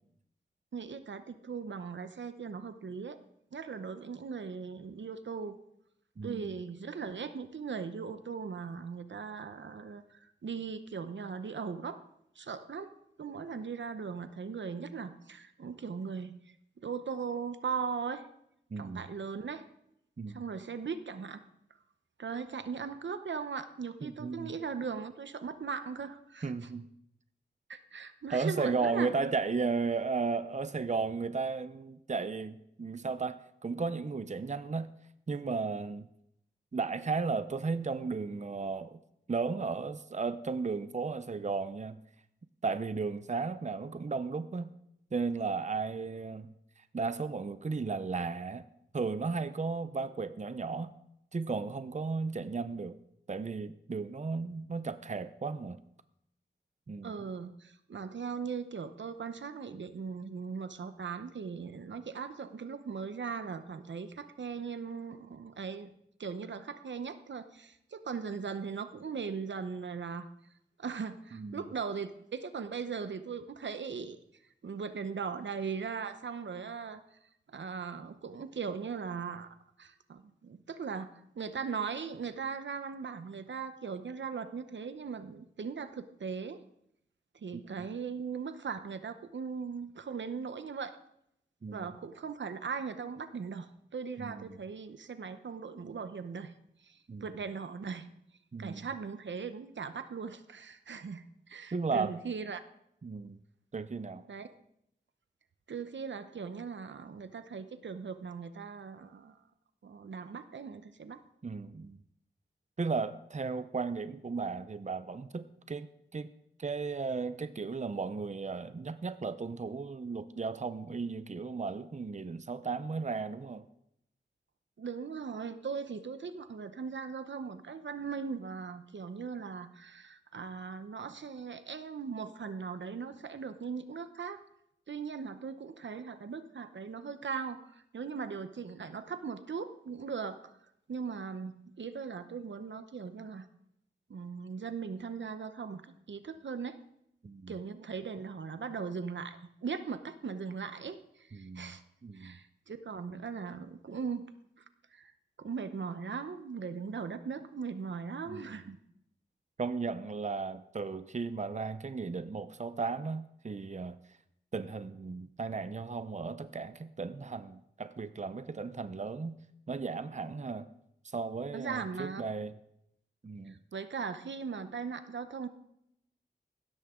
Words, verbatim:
Nghĩ cái tịch thu bằng lái xe kia nó hợp lý ấy, nhất là đối với những người đi ô tô. Ừ. Tôi rất là ghét những cái người đi ô tô mà người ta đi kiểu như là đi ẩu đó, sợ lắm. Cứ mỗi lần đi ra đường là thấy người, nhất là những kiểu người ô tô to ấy, Ừ. trọng tải lớn đấy, Ừ. xong rồi xe buýt chẳng hạn. Trời ơi, chạy như ăn cướp phải không ạ? Nhiều khi tôi cứ nghĩ ra đường tôi sợ mất mạng cơ. Ừ. Nói Ở chung Sài là rất Gòn là người ta chạy ờ, ờ, ở Sài Gòn người ta chạy sao ta, cũng có những người chạy nhanh đó, nhưng mà đại khái là tôi thấy trong đường ờ, lớn ở, ở trong đường phố ở Sài Gòn nha, tại vì đường xá lúc nào nó cũng đông đúc á, cho nên là ai đa số mọi người cứ đi là là á. Thường nó hay có va quẹt nhỏ nhỏ chứ còn không có chạy nhanh được, tại vì đường nó nó chật hẹp quá mà. Ừ. Ừ, mà theo như kiểu tôi quan sát nghị định một sáu tám thì nó chỉ áp dụng cái lúc mới ra là cảm thấy khắt khe nghiêm ấy, kiểu như là khắt khe nhất thôi, chứ còn dần dần thì nó cũng mềm dần rồi là Ừ. lúc đầu thì thế, chứ còn bây giờ thì tôi cũng thấy vượt đèn đỏ đầy ra, xong rồi à, à, cũng kiểu như là, tức là người ta nói, người ta ra văn bản, người ta kiểu như ra luật như thế, nhưng mà tính ra thực tế thì cái mức phạt người ta cũng không đến nỗi như vậy, Ừ. và cũng không phải là ai người ta cũng bắt đèn đỏ. Tôi đi Ừ. ra tôi thấy xe máy không đội mũ bảo hiểm đầy, Ừ. vượt đèn đỏ đầy, Ừ. cảnh sát đứng thế cũng chả bắt luôn. Tức là Trừ khi là ừ. Từ khi nào? đấy, trừ khi là kiểu như là người ta thấy cái trường hợp nào người ta ờ, đáng bắt đấy, người ta sẽ bắt. Ừ. Tức là theo quan điểm của bà thì bà vẫn thích cái cái cái ờ, cái kiểu là mọi người ờ, nhất nhất là tuân thủ luật giao thông y như kiểu mà lúc Nghị định sáu tám mới ra đúng không? Đúng rồi, tôi thì tôi thích mọi người tham gia giao thông một cách văn minh, và kiểu như là à, nó sẽ một phần nào đấy nó sẽ được như những nước khác. Tuy nhiên là tôi cũng thấy là cái mức phạt đấy nó hơi cao. Nếu như mà điều chỉnh lại nó thấp một chút cũng được. Nhưng mà ý tôi là tôi muốn nó kiểu như là ừm, dân mình tham gia giao thông một cách ý thức hơn đấy. Ừ. Kiểu như thấy đèn đỏ là bắt đầu dừng lại, biết một cách mà dừng lại ấy. Ừ. Ừ. Chứ còn nữa là cũng cũng mệt mỏi lắm, người đứng đầu đất nước cũng mệt mỏi lắm. Ừ. Công nhận là từ khi mà ra cái Nghị định một sáu tám á, thì ờ, tình hình tai nạn giao thông ở tất cả các tỉnh thành, đặc biệt là mấy cái tỉnh thành lớn, nó giảm hẳn ha, so Nó với ờ, giảm trước mà, đây. Ừ. với cả khi mà tai nạn giao thông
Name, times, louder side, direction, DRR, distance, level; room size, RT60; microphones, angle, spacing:
voice 1, 0.7-3.2 3.5-5.6 6.2-12.0 12.4-12.9 13.2-16.4 16.8-18.3 18.8-19.6 20.3-21.4 22.2-26.7 27.7-29.1 57.0-65.9 66.2-70.3 70.8-74.2 74.6-77.0 77.5-81.1 81.3-86.6 87.4-91.0 91.7-96.5 96.8-98.1 98.6-102.6 104.3-104.5 105.7-109.4 109.8-111.2 124.8-134.4 134.9-140.5 140.9-143.5 144.1-146.8 147.5-151.8 152.1-154.2 154.9-155.1 155.4-158.8 171.5-172.2 173.5-175.5, right 5 dB, 85° right, 11 dB, 0.8 m, -39 dB
voice 2, 6.2-6.6 18.7-19.0 20.2-20.4 24.0-24.5 26.4-26.9 28.3-34.9 35.3-36.1 36.7-39.0 39.3-42.0 42.6-44.7 45.1-46.5 46.9-48.6 48.9-50.9 51.3-53.0 53.3-55.8 56.9-57.3 71.3-71.7 87.5-87.9 91.6-91.9 94.2-94.6 97.1-97.3 98.5-98.9 101.7-102.1 103.0-103.4 103.7-104.2 111.4-112.0 112.8-116.3 116.6-123.6 147.2-147.6 151.3-151.8 152.0-152.4 158.3-158.5 159.6-164.0 164.5-169.4 169.7-170.7 171.0-172.5 173.2-173.6, right 4 dB, 40° right, 12 dB, 0.7 m, -35 dB
16.0 x 13.0 x 3.8 m, 0.76 s
wide cardioid pair, 65°, 19 cm